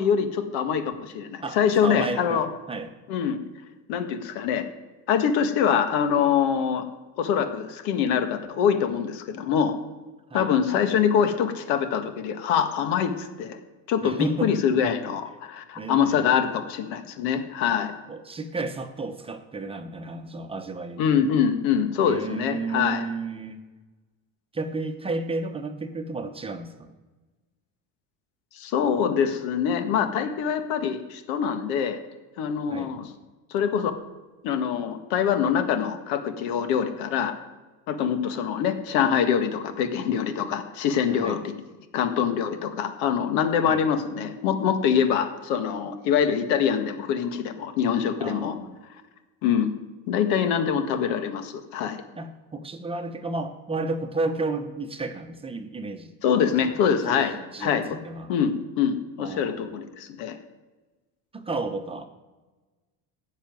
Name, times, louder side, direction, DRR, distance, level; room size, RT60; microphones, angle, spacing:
voice 1, 0.0-2.5 3.1-3.4 3.9-4.6 5.1-6.8 7.2-9.7 10.3-13.6 13.9-17.9 21.0-23.0 28.5-32.0 32.4-33.1 33.5-33.9 34.4-37.3 37.9-41.5 41.9-48.5 49.4-49.7 50.1-52.0 56.2-57.8 58.3-60.4, left 7 dB, 80° left, 8 dB, 1.7 m, -24 dB
voice 2, 1.4-2.9 10.3-10.5 14.0-14.6 15.8-16.4 18.1-21.1 22.0-23.6 24.5-26.9 32.7-32.9 41.1-41.4 43.7-43.9 48.2-48.8 52.2-56.7 57.0-58.3 59.2-59.8 61.3-62.1, right 3 dB, 15° right, 6 dB, 0.9 m, -32 dB
15.5 x 5.8 x 9.2 m, 1.2 s
cardioid pair, 150°, 36 cm